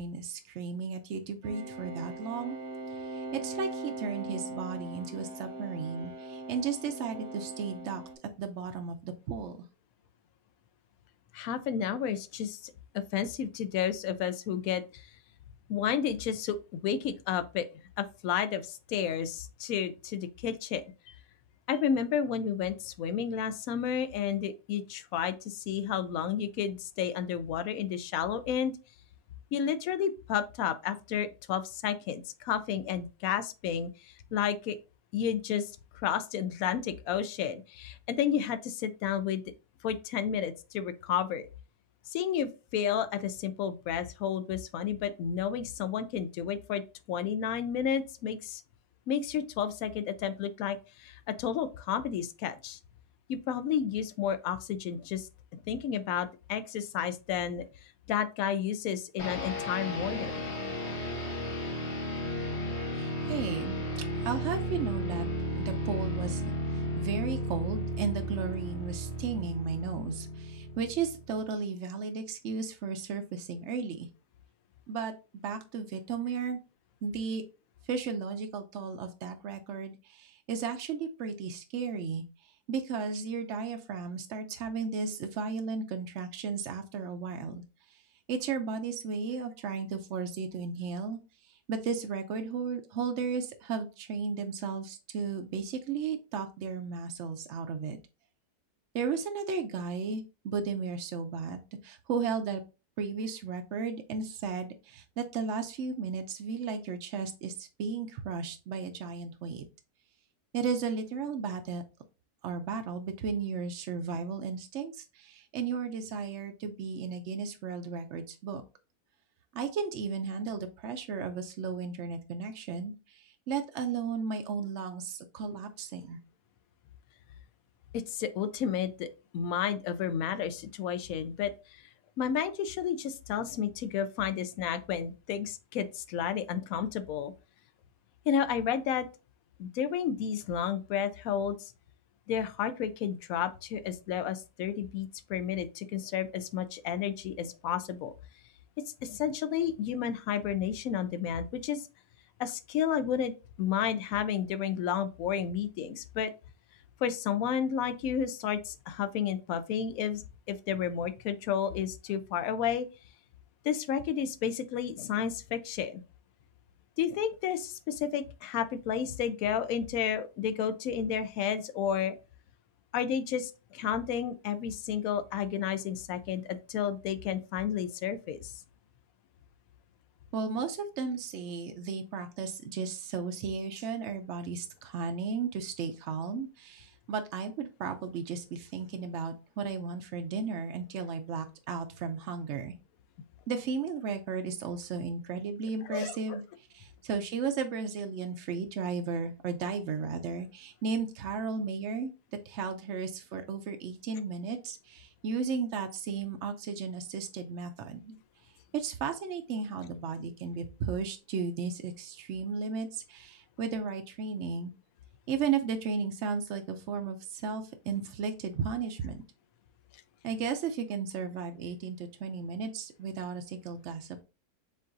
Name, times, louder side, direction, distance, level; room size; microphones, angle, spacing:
voice 1, 0.0-2.6 2.9-8.0 8.4-9.6 62.9-63.8 64.2-65.3 65.5-74.1 74.9-76.6 77.0-77.4 77.9-82.2 82.7-87.6 87.9-88.0 88.3-91.2 91.5-98.0 98.9-102.6 103.0-109.6 110.5-111.8 112.4-118.6 119.5-126.2 180.3-192.7 193.5-208.2 208.7-214.7 215.3-219.2 220.2-224.2, right 5 dB, 65° right, 0.8 m, -34 dB
sound 1, 1.4-8.1, right 2 dB, 80° right, 1.5 m, -41 dB
voice 2, 11.3-15.0 15.7-17.7 18.0-20.8 21.7-28.7 29.5-34.8 35.1-39.4 39.8-41.5 42.1-46.8 47.1-48.6 49.1-52.8 53.3-55.3 55.5-57.6 58.1-60.3 127.9-129.1 129.3-131.8 132.2-137.3 138.3-139.1 139.6-141.7 142.3-148.1 149.0-151.9 152.4-153.3 153.6-156.3 157.0-160.2 160.5-162.9 163.6-166.0 167.0-172.1 172.9-178.5 195.9-196.1, left 8 dB, 75° left, 1.0 m, -31 dB
sound 2, 59.2-71.4, equal, 50° left, 1.2 m, -34 dB
7.4 x 2.5 x 2.6 m
omnidirectional pair, 1.6 m